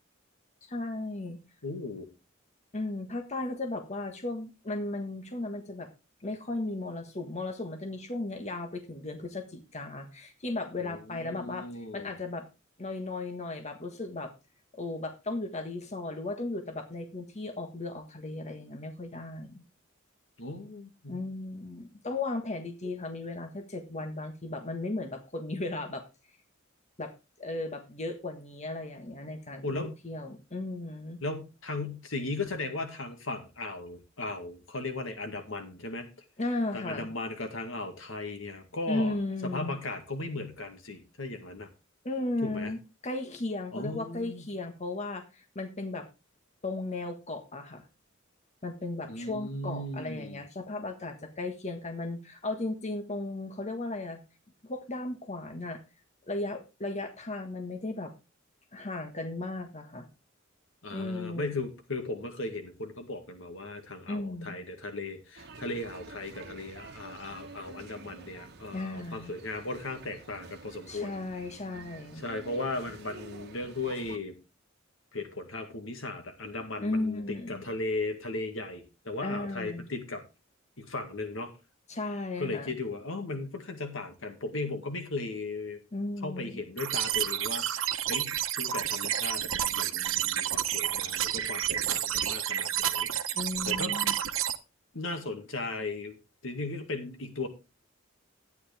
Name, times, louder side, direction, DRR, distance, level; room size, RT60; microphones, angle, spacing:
voice 1, 0.6-1.4 2.7-5.9 6.2-11.7 11.9-12.4 12.8-14.3 14.7-19.6 21.1-26.0 27.0-27.1 27.4-31.2 36.4-37.1 38.9-39.7 42.0-46.1 46.6-47.8 48.6-54.2 54.6-55.8 56.3-58.1 58.7-60.1 60.9-61.5 64.1-64.6 68.7-69.3 70.9-72.2 76.8-77.6 79.2-79.9 81.9-82.7 85.9-86.6 93.3-94.1, left 2 dB, 35° left, 5 dB, 1.4 m, -35 dB
voice 2, 1.6-2.1 10.8-12.1 20.4-21.2 29.6-29.9 31.2-36.1 36.7-39.2 39.4-41.7 42.4-42.7 43.7-44.4 49.1-50.4 60.8-71.2 72.2-74.4 75.1-80.2 80.8-81.5 82.4-85.8 86.2-93.1 93.7-94.0 94.9-96.2 96.4-97.5, left 2 dB, 70° left, 6 dB, 2.1 m, -37 dB
sound 1, 65.4-74.2, right 3 dB, 55° right, 1.3 m, -49 dB
sound 2, 86.8-94.6, right 10 dB, 85° right, 1.0 m, -30 dB
12.0 x 9.5 x 3.5 m, 0.27 s
head